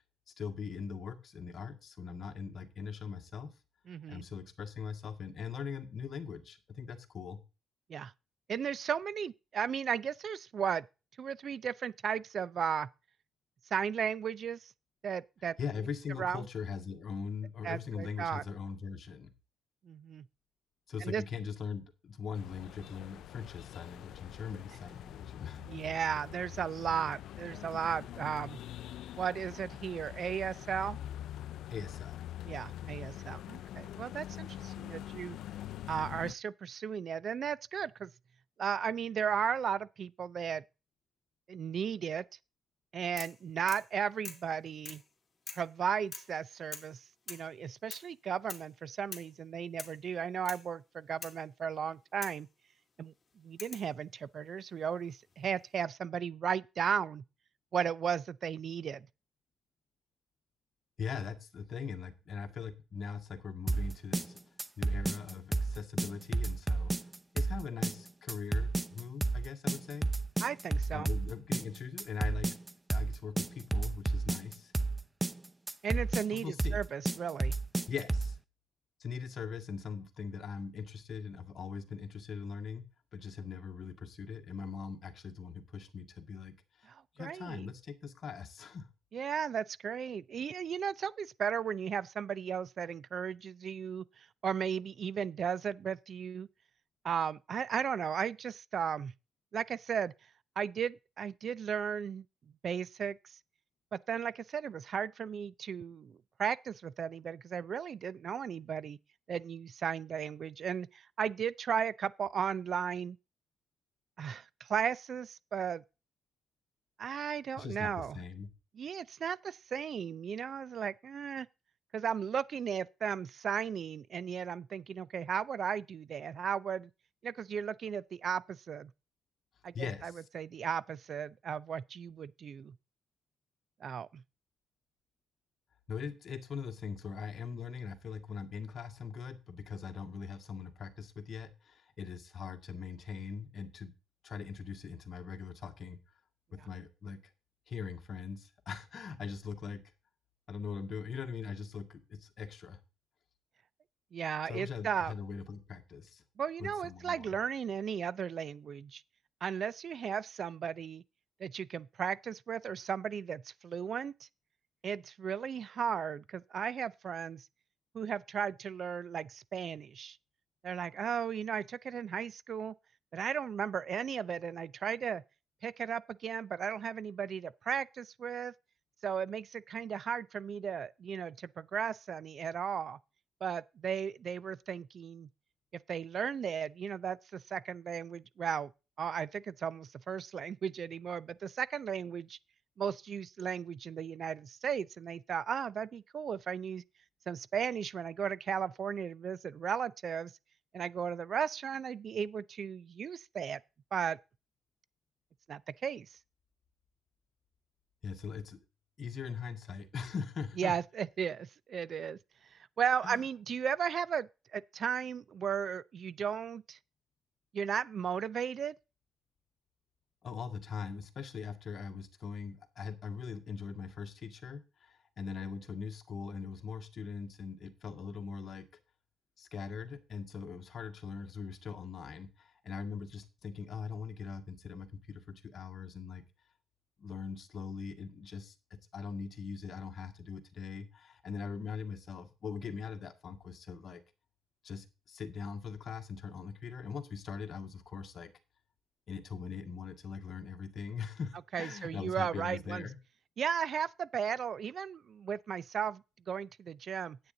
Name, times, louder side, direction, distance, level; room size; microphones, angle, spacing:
voice 1, 0.4-3.5 4.1-7.4 15.6-19.3 20.9-25.6 31.7-32.2 61.0-64.4 64.8-66.9 67.3-70.1 70.9-72.5 72.9-74.7 76.3-76.8 77.9-78.4 79.0-82.8 83.1-86.9 87.2-88.9 117.6-118.5 129.7-130.3 135.9-143.9 144.2-146.0 146.5-147.2 147.7-149.8 150.5-152.8 154.5-156.2 156.6-157.3 208.0-208.6 209.0-210.7 213.0-213.3 220.2-228.7 229.4-236.2 237.0-244.0 244.6-248.3 249.1-253.0, left 6 dB, 55° left, 1.8 m, -41 dB
voice 2, 3.9-4.2 7.9-8.1 8.5-10.9 11.2-12.9 13.7-14.7 15.0-15.6 16.2-16.5 17.6-18.4 19.8-20.3 21.0-21.2 25.6-28.6 29.2-31.0 32.5-35.4 35.9-38.1 38.6-40.6 41.5-42.2 42.9-45.0 45.5-52.5 53.0-57.2 57.7-59.1 70.4-71.1 75.8-77.6 87.2-87.7 89.1-96.5 97.0-99.1 99.5-100.1 100.6-102.3 102.6-103.2 103.9-109.0 109.3-113.2 114.2-115.8 117.0-118.2 118.8-121.5 121.9-126.9 127.2-128.9 129.6-132.8 133.8-134.2 154.1-155.1 156.4-159.0 159.4-161.0 161.4-164.1 164.8-167.5 167.9-170.2 170.6-172.7 173.1-175.2 175.6-178.5 179.0-183.0 183.4-185.3 185.7-188.7 189.0-192.4 192.8-196.8 197.3-200.3 200.7-203.6 203.9-204.2 205.5-206.1 210.6-212.2 212.5-216.8 217.5-218.7 251.5-252.9 253.4-257.2, right 7 dB, 55° right, 0.4 m, -35 dB
sound 1, 22.3-36.3, left 12 dB, 80° left, 0.5 m, -45 dB
sound 2, 43.2-43.4 43.7-43.9 44.2-44.5 44.9-45.1 45.5-45.7 46.1-46.4 46.7-46.9 47.3-47.5 47.9-48.1 48.5-48.7 49.1-49.3 49.8-50.0 50.5-50.7 51.2-51.4 52.2-52.4 53.6-53.9 55.1-55.6, left 4 dB, 30° left, 2.3 m, -45 dB
sound 3, 63.7-78.4, right 2 dB, 15° right, 0.8 m, -32 dB
9.6 x 8.7 x 3.9 m
cardioid pair, 90°, 0 cm